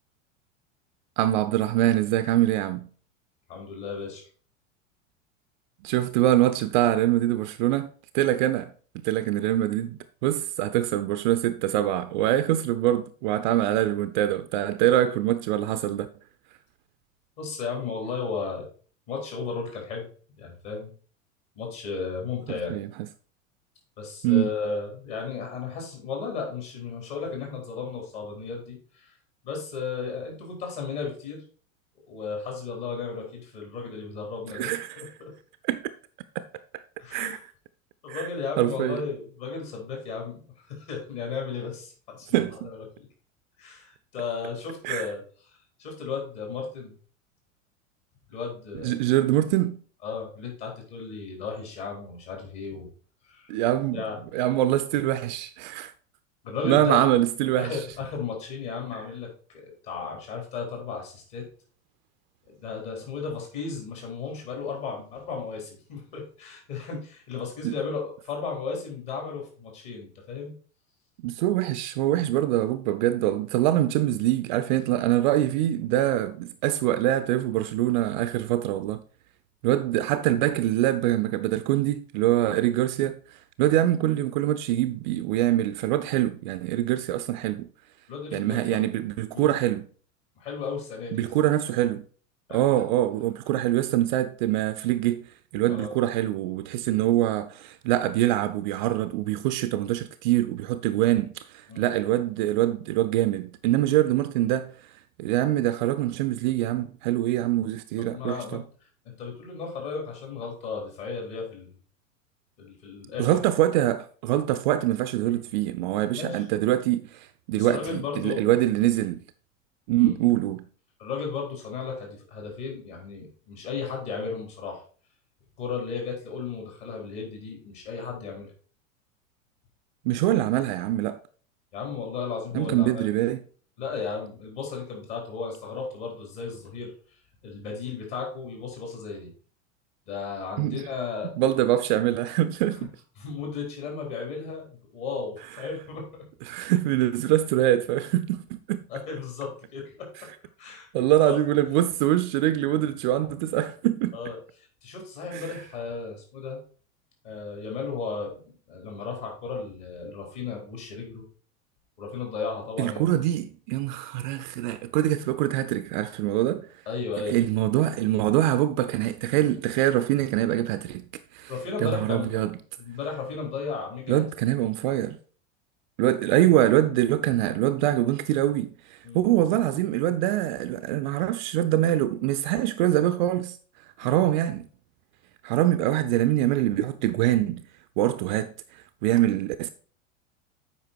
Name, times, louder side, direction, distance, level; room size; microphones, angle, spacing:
voice 1, 1.2-2.9 5.8-7.9 8.1-16.1 22.7-22.9 24.2-24.5 34.5-35.0 35.7-35.8 36.4-36.5 37.1-37.4 38.1-38.3 38.6-39.0 42.3-42.7 44.8-45.0 48.8-49.8 53.5-54.0 54.3-55.9 56.6-57.7 67.6-67.7 71.2-79.0 79.6-83.2 83.6-87.7 88.3-89.9 91.1-92.0 92.5-95.3 95.5-104.7 105.2-108.6 113.2-119.2 119.9-120.6 130.0-131.2 132.5-133.4 140.6-140.8 141.4-142.9 146.5-148.8 150.9-154.2 155.3-155.4 162.8-166.7 167.3-171.1 171.3-171.5 171.8-172.6 174.1-175.2 176.0-183.6 184.0-184.7 185.4-187.6 188.0-189.7, right 14 dB, 40° right, 0.5 m, -24 dB
voice 2, 3.5-4.2 17.4-18.7 19.1-20.1 20.4-20.9 21.6-22.8 24.0-29.1 29.4-31.4 32.1-35.3 37.0-37.4 38.0-42.8 43.6-45.2 45.8-47.0 48.3-49.0 50.0-52.9 53.2-53.5 53.9-54.2 56.4-57.0 57.6-59.3 59.6-61.5 62.6-70.5 88.1-89.0 89.3-89.6 90.4-91.4 92.5-92.9 95.7-95.9 101.7-101.9 108.0-108.6 109.0-111.7 112.6-113.4 115.3-115.4 116.1-116.4 117.6-118.5 120.0-120.2 121.0-124.8 125.6-128.5 131.7-133.0 133.8-136.9 137.4-139.3 140.1-141.3 143.2-146.1 148.9-150.1 150.6-150.9 151.3-151.4 154.1-154.4 154.8-156.6 157.2-158.4 158.7-161.2 162.0-163.1 166.9-167.4 171.5-172.4 172.8-174.2 179.0-179.3 184.0-184.2, left 5 dB, 45° left, 4.0 m, -34 dB
8.3 x 5.1 x 4.4 m
figure-of-eight pair, 85°, 39 cm